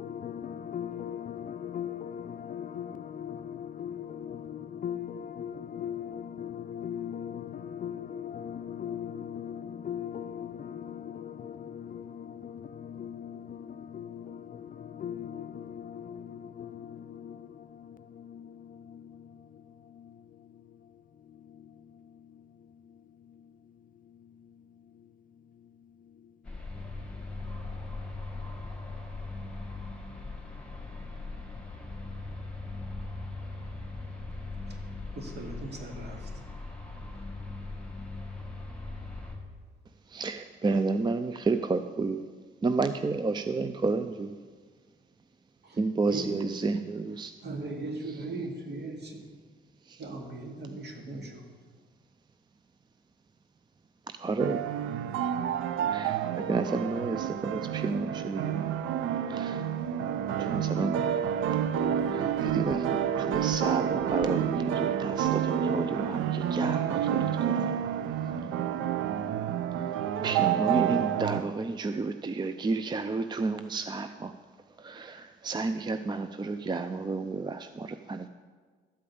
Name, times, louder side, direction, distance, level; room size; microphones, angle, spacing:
voice 1, 0.0-20.9 21.2-23.5 24.0-24.6 24.9-25.1 25.6-25.7 26.0-26.2, left 9 dB, 45° left, 0.5 m, -40 dB
sound 1, 26.5-39.4, left 3 dB, 5° left, 2.6 m, -39 dB
voice 2, 35.1-36.3 45.6-45.8 46.1-46.3 47.4-49.3 50.0-51.5, right 2 dB, 60° right, 2.3 m, -38 dB
voice 3, 40.1-42.3 42.6-44.4 45.7-47.4 48.1-48.2 49.8-50.0 54.1-54.7 55.9-58.7 59.3-59.7 60.4-61.0 61.5-61.6 62.0-67.8 68.2-68.5 69.7-74.3 74.8-78.3, right 3 dB, 20° right, 0.4 m, -31 dB
sound 2, 54.4-71.4, right 9 dB, 85° right, 0.5 m, -29 dB
12.5 x 5.1 x 8.6 m
cardioid pair, 90°, 20 cm